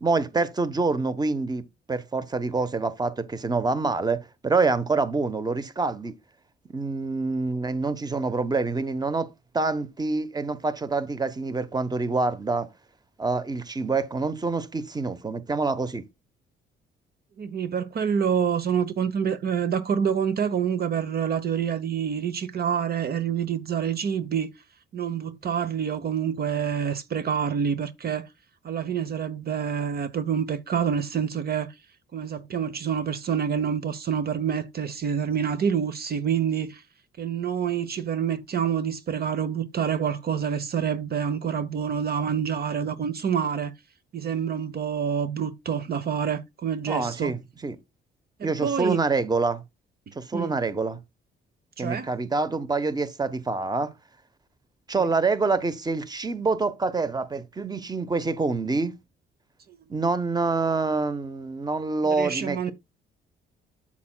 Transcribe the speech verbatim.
Mo' il terzo giorno, quindi per forza di cose va fatto perché sennò va male, però è ancora buono, lo riscaldi, mm, e non ci sono problemi, quindi non ho tanti e non faccio tanti casini per quanto riguarda eh, il cibo. Ecco, non sono schizzinoso, mettiamola così. Sì, sì, per quello sono t- con- eh, d'accordo con te comunque per la teoria di riciclare e riutilizzare i cibi, non buttarli o comunque sprecarli, perché alla fine sarebbe proprio un peccato, nel senso che, come sappiamo, ci sono persone che non possono permettersi determinati lussi, quindi che noi ci permettiamo di sprecare o buttare qualcosa che sarebbe ancora buono da mangiare o da consumare, mi sembra un po' brutto da fare come Ah, gesto. sì, sì. E Io ho solo poi, una regola, c'ho solo una mm, regola, che mi è cioè, capitato un paio di estati fa. C'ho la regola che se il cibo tocca terra per più di cinque secondi, sì, non, eh, non non lo riesci a rimetto. mangiare.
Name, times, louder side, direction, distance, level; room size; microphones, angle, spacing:
voice 1, 0.0-6.2 6.7-9.3 9.5-12.7 13.2-16.0 46.9-47.8 48.4-49.6 50.1-51.0 51.8-53.9 54.9-58.9 59.9-62.7, right 3 dB, 20° right, 1.1 m, -26 dB
voice 2, 17.4-24.5 24.9-28.3 28.6-31.7 32.1-36.8 37.2-43.7 44.1-47.3 48.4-49.0 50.3-50.5 51.8-52.1 55.0-55.1 62.0-62.7, right 7 dB, 50° right, 0.9 m, -27 dB
8.4 x 7.4 x 2.3 m
cardioid pair, 90°, 20 cm